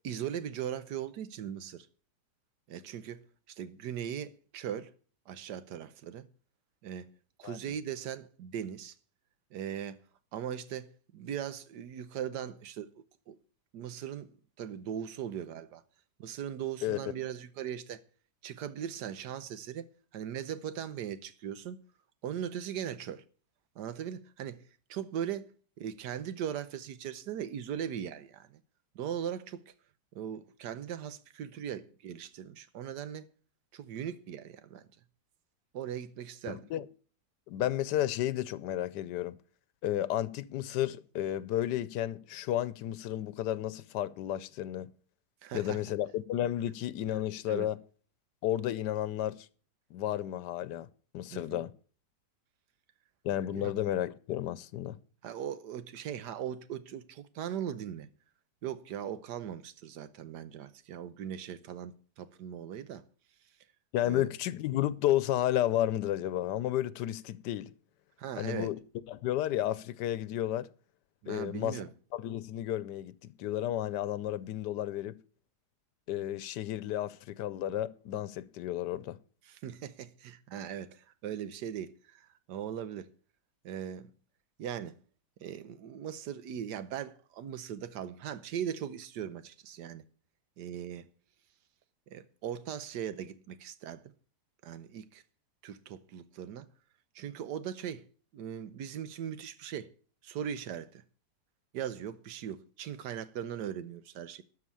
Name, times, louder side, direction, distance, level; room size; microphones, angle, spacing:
voice 1, 0.0-1.9 2.7-3.2 3.5-4.9 5.3-6.2 6.8-7.1 7.4-8.9 9.5-10.0 10.3-12.9 13.3-13.4 13.7-14.3 14.6-15.8 16.2-18.0 18.4-21.8 22.2-23.2 23.8-24.6 24.9-25.5 25.8-28.6 28.9-29.6 30.1-33.3 33.7-34.8 35.7-36.6 45.4-45.8 47.5-47.7 51.3-51.6 53.5-53.7 55.2-58.1 58.6-63.0 64.1-64.3 68.2-68.7 71.2-71.9 79.5-83.1 83.6-84.1 84.6-85.0 85.4-90.0 90.6-91.1 92.1-94.0 94.6-95.2 95.6-96.7 97.1-98.0 98.3-99.9 100.2-101.0 101.7-104.4, right 9 dB, 85° right, 1.4 m, -39 dB
voice 2, 36.5-36.9 37.5-39.4 39.8-44.9 45.5-47.8 48.4-49.5 49.9-50.9 51.1-51.7 53.2-55.0 63.9-67.7 68.4-68.8 69.1-70.7 71.3-71.8 72.1-75.2 76.1-79.2, left 12 dB, 90° left, 1.3 m, -32 dB
13.0 x 4.6 x 8.4 m
omnidirectional pair, 1.8 m